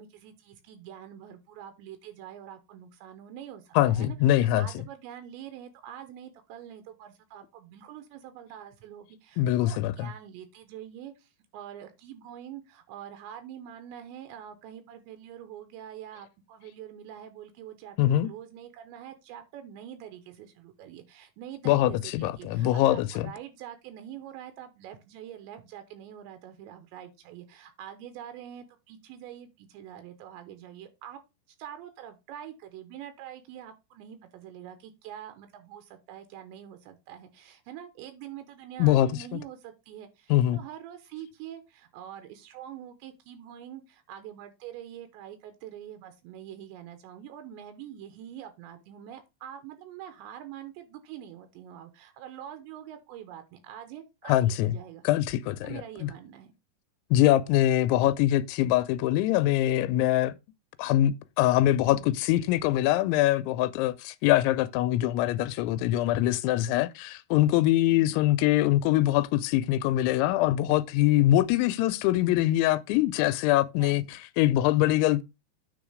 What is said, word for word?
किसी चीज़ की ज्ञान भरपूर आप लेते जाएँ और आपको नुकसान हो, नहीं हो हाँ सकता, है जी, ना? नहीं, हाँ आज जी, पर ज्ञान ले रहे हैं तो आज नहीं तो कल नहीं तो परसों तो आपको बिल्कुल उसमें सफलता हासिल होगी। बिल्कुल तो सही बात है। ज्ञान लेते जाइए और कीप गोइंग और हार नहीं मानना है। अ, कहीं पर फेल्योर हो गया या आपको फेल्योर मिला है बोल के वो हुँ, चैप्टर हुँ, क्लोज़ नहीं करना है, चैप्टर नई तरीके से शुरू करिए, नई बहुत तरीके से अच्छी बात देखिए। है, बहुत अगर अच्छी बात है। राइट जाके नहीं हो रहा है तो आप लेफ्ट जाइए, लेफ्ट जाके नहीं हो रहा है तो फिर आप राइट जाइए। आगे जा रहे हैं तो पीछे जाइए, पीछे जा रहे हैं तो आगे जाइए। आप चारों तरफ ट्राई करिए, बिना ट्राई किए आपको नहीं पता चलेगा कि क्या मतलब हो सकता है, क्या नहीं हो सकता है, है ना? एक दिन में तो दुनिया बहुत हासिल अच्छी नहीं बात है। हो सकती है। हुँ, तो हुँ, हर रोज़ सीखिए और स्ट्रॉन्ग होके कीप गोइंग, आगे बढ़ते रहिए, ट्राई करते रहिए, बस मैं यही कहना चाहूँगी और मैं भी यही ही अपनाती हूँ। मैं आ मतलब मैं हार मान के दुखी नहीं होती हूँ अब। अगर लॉस भी हो गया कोई बात नहीं, आज है, कल हाँ ठीक जी, हो जाएगा। कल ठीक हो तो जाएगा। मेरा ये मानना है। जी, आपने बहुत ही अच्छी बातें बोली। हमें मैं हम अ, हमें बहुत कुछ सीखने को मिला। मैं बहुत अ, ये आशा करता हूँ कि जो हमारे दर्शक होते हैं, जो हमारे लिसनर्स हैं, उनको भी सुन के उनको भी बहुत कुछ सीखने को मिलेगा और बहुत ही मोटिवेशनल स्टोरी भी रही है आपकी। जैसे आपने राइट। एक बहुत बड़ी गल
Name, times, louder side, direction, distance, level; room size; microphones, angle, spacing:
voice 1, 0.0-31.2 31.6-55.0 55.6-56.5 61.9-62.2 67.9-68.2 73.8-74.2, right 10 dB, 85° right, 3.2 m, -45 dB
voice 2, 3.8-4.7 9.4-10.1 18.0-18.3 21.7-23.3 38.8-39.4 40.3-40.6 54.3-54.7 55.0-56.1 57.1-60.3 60.8-74.0 74.4-75.2, left 14 dB, 90° left, 2.9 m, -23 dB
9.6 x 3.9 x 4.9 m
omnidirectional pair, 5.2 m